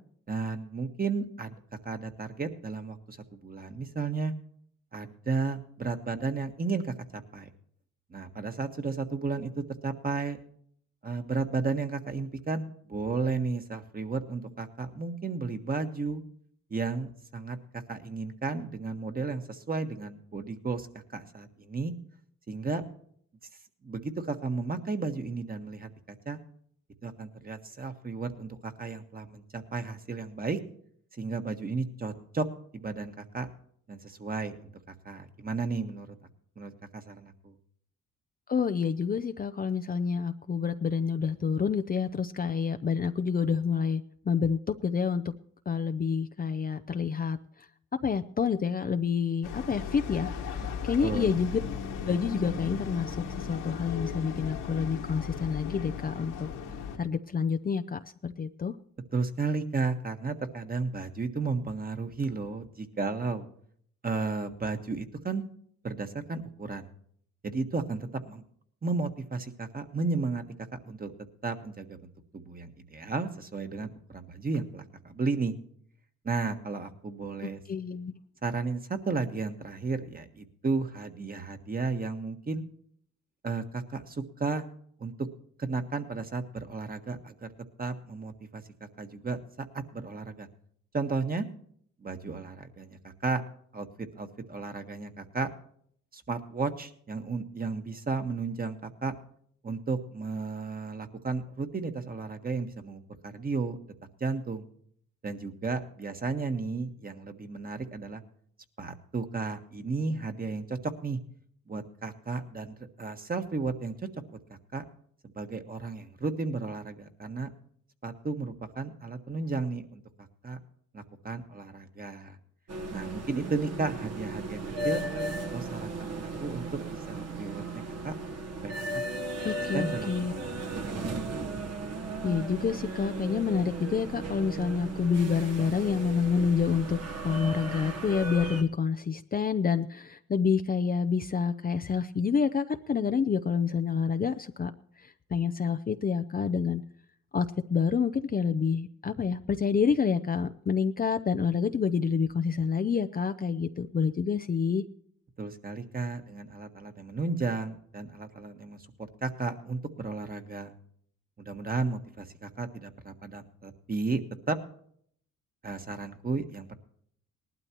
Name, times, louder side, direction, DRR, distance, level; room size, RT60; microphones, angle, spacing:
voice 1, 0.3-1.5 1.8-4.3 4.9-7.5 8.1-10.4 11.0-16.2 16.7-17.6 17.9-20.9 21.1-21.9 22.5-22.8 23.8-26.4 27.0-30.6 31.2-32.5 32.7-33.5 33.9-34.7 35.0-36.1 36.6-37.5 50.6-50.7 51.0-51.4 59.1-63.5 64.0-65.4 65.8-66.9 67.4-68.4 68.8-70.4 70.7-71.1 71.4-72.0 72.3-75.6 76.2-77.6 78.4-82.6 83.4-84.7 85.0-85.1 85.6-87.5 87.8-90.5 90.9-91.5 92.0-93.4 93.7-93.9 94.2-95.5 96.1-99.1 99.6-103.8 104.2-104.7 105.2-108.2 108.8-111.2 111.7-114.0 114.5-114.8 115.3-117.5 118.0-120.6 120.9-122.4 122.9-126.6 127.1-128.1 128.6-128.7 129.4-129.5 129.7-130.9 155.4-158.9 159.2-160.7 161.4-164.2 164.5-164.6 165.6-166.7, right 4 dB, 30° right, 7 dB, 1.5 m, -33 dB
voice 2, 38.5-45.2 45.7-47.4 48.0-51.6 52.1-56.5 57.0-58.7 77.4-78.1 129.4-130.3 132.2-137.0 137.2-144.7 145.0-146.8 147.3-154.8, left 6 dB, 30° left, 8 dB, 0.6 m, -28 dB
sound 1, 49.4-57.0, left 6 dB, 80° left, 2.2 m, -36 dB
sound 2, 122.7-138.6, right 2 dB, 55° right, 1.3 m, -36 dB
18.5 x 12.0 x 3.0 m, 0.62 s
supercardioid pair, 70°, 31 cm